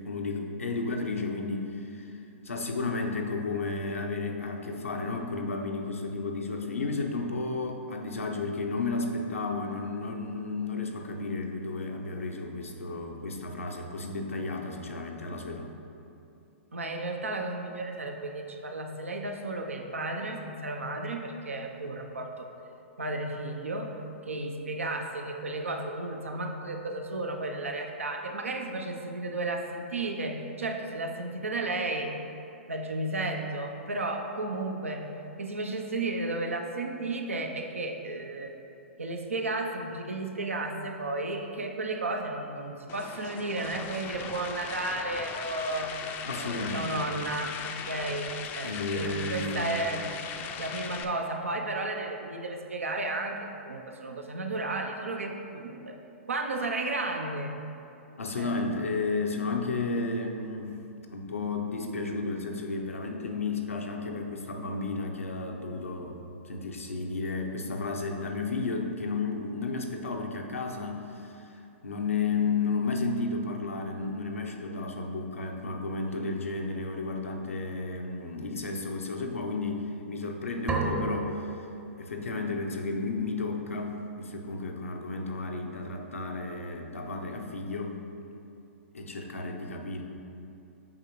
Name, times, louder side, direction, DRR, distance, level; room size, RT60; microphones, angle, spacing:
voice 1, 0.0-2.1 2.4-15.7 46.3-46.9 48.6-49.6 58.2-71.6 71.8-81.7 82.0-88.0 88.9-90.0, left 3 dB, 85° left, 2 dB, 0.8 m, -33 dB
voice 2, 16.7-22.5 23.0-24.0 24.3-32.2 32.7-35.1 35.4-38.5 39.0-46.0 46.4-50.1 50.6-56.0 56.3-57.6 58.4-58.5, right 2 dB, 85° right, 3 dB, 0.7 m, -33 dB
sound 1, 42.9-51.0, left 6 dB, 30° left, 0.4 m, -39 dB
sound 2, 80.7-82.5, right 2 dB, 15° right, 0.7 m, -33 dB
7.5 x 4.9 x 3.1 m, 2.8 s
hypercardioid pair, 115°, 7 cm